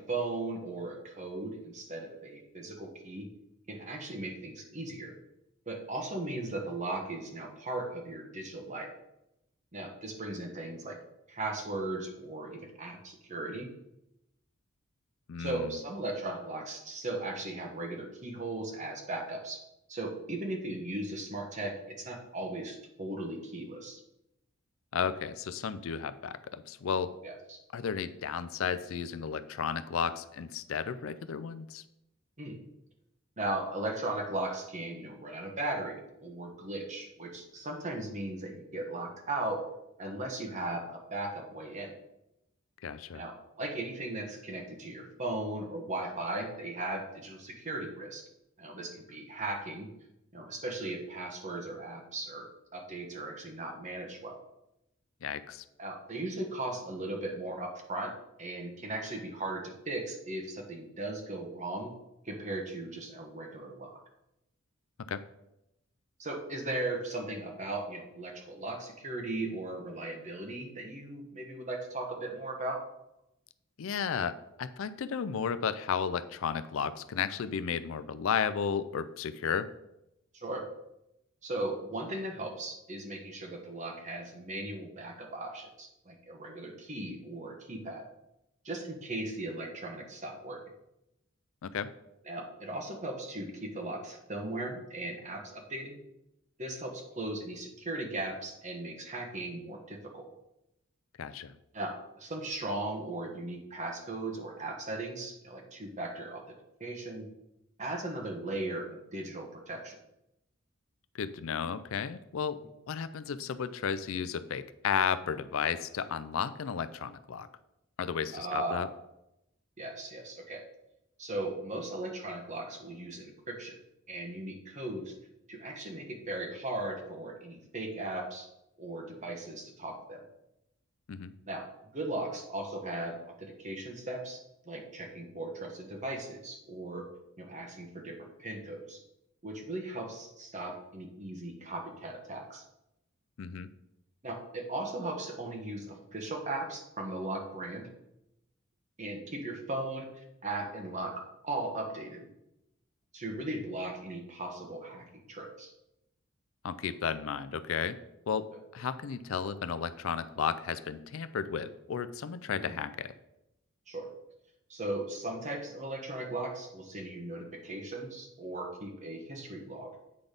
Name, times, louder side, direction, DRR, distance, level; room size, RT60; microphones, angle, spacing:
voice 1, 0.0-3.3 3.7-5.1 5.7-8.9 9.7-11.0 11.3-13.7 15.4-19.6 19.9-24.0 27.2-27.6 32.4-32.6 33.4-39.6 40.0-41.9 43.1-48.3 48.6-49.9 50.3-52.5 52.7-54.4 55.8-58.1 58.4-61.9 62.2-63.9 66.2-72.8 80.3-80.7 81.4-88.0 88.6-90.6 92.2-96.0 96.6-100.3 101.7-106.5 106.8-107.3 107.8-110.0 118.3-118.8 119.8-120.6 121.2-123.8 124.1-125.1 125.5-128.5 128.8-130.2 131.5-131.6 131.9-137.1 137.4-139.0 139.4-142.6 144.2-147.9 149.0-151.1 151.4-152.3 153.1-155.7 162.5-162.8 163.9-164.1 164.7-169.9, right 2 dB, 35° right, 2 dB, 1.3 m, -37 dB
voice 2, 15.3-15.8 24.9-27.1 27.7-31.8 42.8-43.2 55.2-55.6 65.1-65.2 73.8-79.7 91.6-91.9 101.2-101.5 111.1-112.6 112.9-117.5 118.0-118.9 131.1-131.3 143.4-143.7 156.6-158.0 158.3-158.5 158.7-163.1, left 7 dB, 70° left, 14 dB, 0.4 m, -33 dB
8.6 x 4.0 x 5.1 m, 0.86 s
head